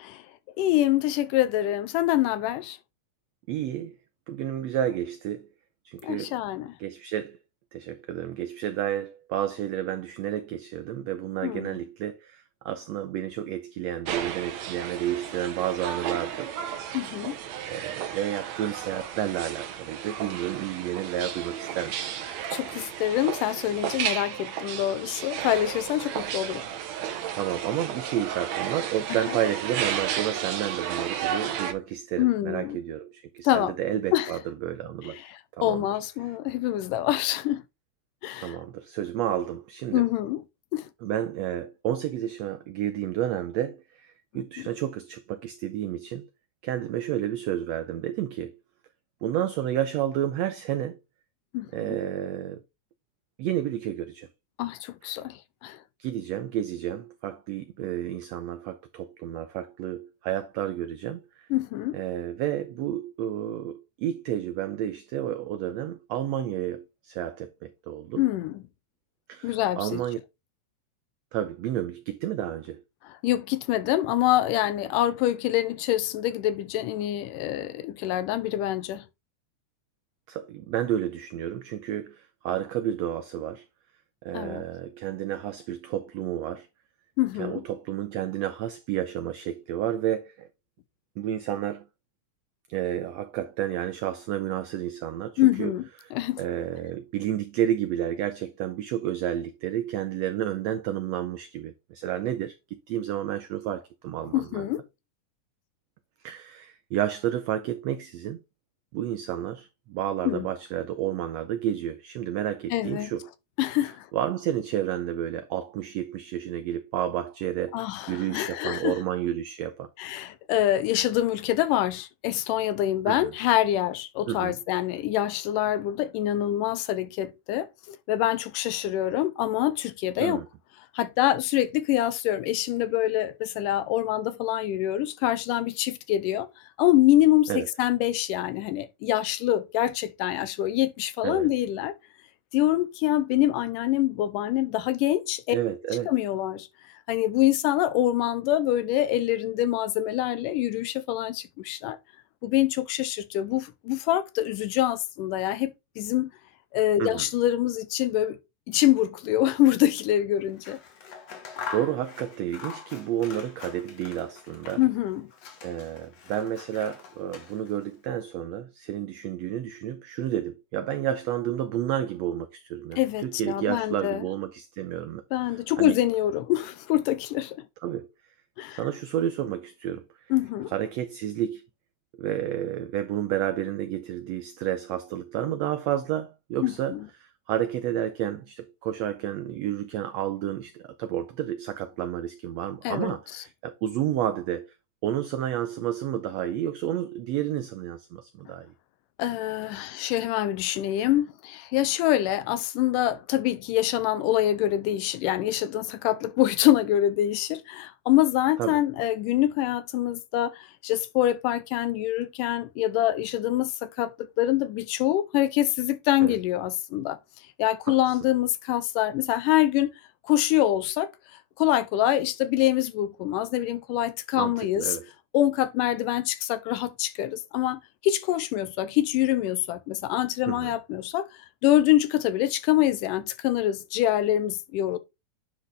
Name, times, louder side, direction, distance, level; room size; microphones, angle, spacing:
voice 1, 0.6-2.8 6.0-6.7 11.4-11.8 16.9-17.4 22.5-26.6 32.2-32.8 33.4-33.7 34.1-34.3 35.3-37.6 38.2-38.6 39.9-40.4 40.7-40.9 51.5-52.0 54.6-55.8 61.5-62.0 68.2-68.6 69.4-70.0 73.0-79.0 84.3-84.6 87.2-87.6 95.4-95.8 96.1-96.4 104.3-104.8 110.3-110.5 112.7-113.1 113.6-114.1 117.7-119.0 120.0-130.4 131.0-136.5 136.8-141.9 142.5-145.6 146.1-146.7 147.1-152.0 152.4-156.3 156.7-158.4 158.7-160.8 164.8-165.3 173.0-174.2 175.3-177.6 178.6-178.8 180.3-180.7 186.6-187.1 192.8-193.2 199.2-217.2 217.6-219.9 220.2-221.1 221.6-225.0 225.3-231.3 231.6-235.0, left 14 dB, 90° left, 2.3 m, -25 dB
voice 2, 3.5-4.0 4.3-5.5 5.8-6.4 6.8-7.4 7.7-16.5 17.7-22.1 26.0-26.2 27.3-35.9 38.4-40.1 41.0-46.3 46.6-48.6 49.2-51.0 51.7-52.6 53.4-54.3 55.0-55.2 56.0-61.5 61.9-68.3 69.3-70.2 71.3-72.8 80.3-83.6 84.2-86.7 87.4-90.5 91.2-91.8 92.7-96.1 96.4-104.7 106.2-108.4 108.9-113.3 114.1-119.9 123.1-123.3 124.3-124.6 130.2-130.5 137.5-137.7 141.2-141.5 145.5-146.1 157.0-157.3 161.7-164.8 165.6-176.0 177.8-178.1 178.7-180.0 180.7-181.6 182.2-194.7 195.0-198.7 208.6-208.8 216.2-216.4 217.9-218.2 224.3-225.1 230.5-230.8, right 11 dB, 90° right, 1.5 m, -31 dB
sound 1, 14.1-31.7, right 9 dB, 70° right, 2.0 m, -33 dB
Scissors, 160.5-165.0 165.3-167.9, left 6 dB, 60° left, 2.2 m, -42 dB
9.8 x 4.2 x 3.3 m
omnidirectional pair, 3.8 m